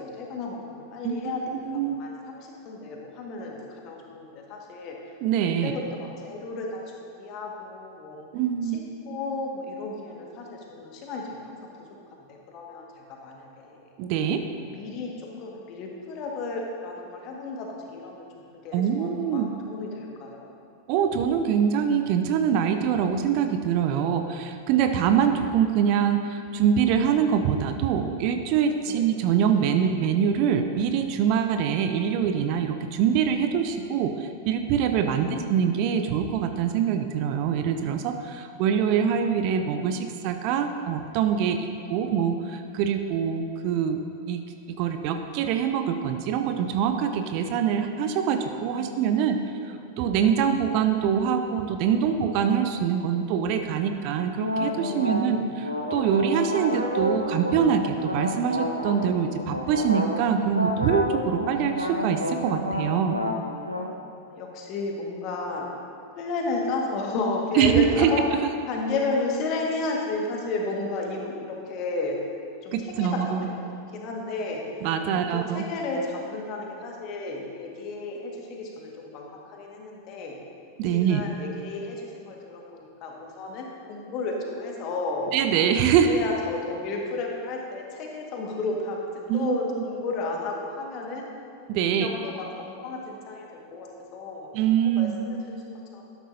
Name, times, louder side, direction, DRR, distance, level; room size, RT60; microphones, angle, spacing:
voice 1, 0.0-1.4 1.7-5.0 5.6-8.3 8.6-11.6 12.1-13.9 14.6-18.3 18.6-20.5 28.9-29.1 35.1-35.8 48.7-49.8 54.9-55.5 64.0-65.7 66.2-68.3 68.7-72.2 72.6-73.7 73.9-74.9 75.1-80.4 80.8-85.3 86.0-91.3 91.9-94.5 94.8-96.0, left 3 dB, 40° left, 0 dB, 1.8 m, -33 dB
voice 2, 1.0-2.0 5.2-5.7 8.3-8.8 14.0-14.4 18.7-19.5 20.9-44.0 44.3-44.4 44.8-49.4 50.0-55.4 55.9-63.2 67.5-68.1 72.7-73.5 74.8-75.6 80.8-81.2 85.3-86.1 89.3-89.6 91.7-92.1 94.5-95.2, right 8 dB, 45° right, 7 dB, 0.6 m, -24 dB
sound 1, 54.3-63.9, left 1 dB, 90° right, 0.8 m, -30 dB
12.5 x 11.5 x 2.8 m, 2.5 s
figure-of-eight pair, 90°, 0 cm